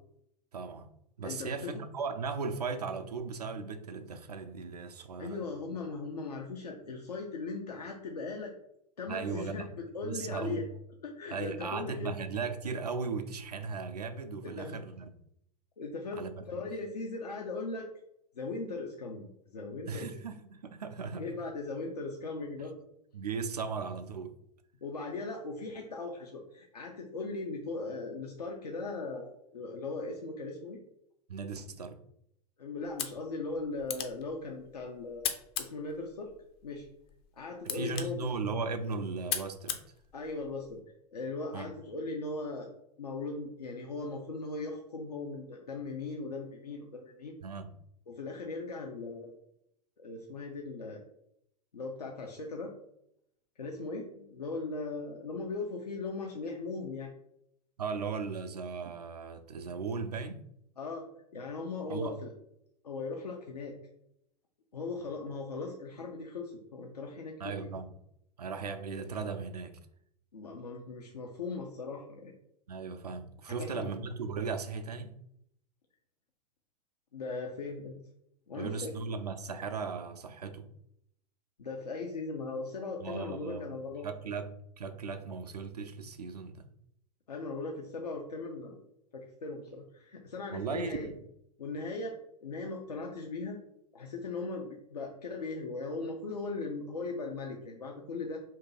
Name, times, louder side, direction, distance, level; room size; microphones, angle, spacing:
voice 1, 0.5-0.9 1.2-5.4 9.1-9.7 10.0-10.7 11.3-15.1 16.1-16.4 19.9-21.3 23.1-24.4 31.3-32.0 37.7-39.8 41.5-41.7 47.4-47.7 57.8-60.4 61.9-62.2 67.4-67.9 68.4-69.8 72.7-75.1 78.5-80.7 83.0-83.7 84.0-86.7 90.5-91.2, right 5 dB, 80° right, 0.5 m, -37 dB
voice 2, 1.2-1.7 5.2-8.5 9.0-9.7 9.9-10.6 11.0-12.1 14.4-14.8 15.8-17.9 18.3-19.3 19.5-20.1 21.2-22.7 24.8-30.8 32.6-35.3 35.6-36.3 36.6-36.9 37.4-38.2 40.1-40.8 41.1-42.7 43.0-47.4 48.1-49.3 50.0-51.0 51.7-52.7 53.6-57.1 60.8-61.1 61.3-62.3 62.8-63.8 64.7-67.7 70.3-72.3 73.5-73.9 77.1-77.9 78.5-78.9 81.6-84.1 87.3-88.8 89.1-91.1 91.6-93.6 93.9-98.4, left 3 dB, 80° left, 0.6 m, -38 dB
sound 1, 32.8-40.8, left 9 dB, 30° left, 0.4 m, -41 dB
2.8 x 2.7 x 3.8 m
figure-of-eight pair, 95°, 20 cm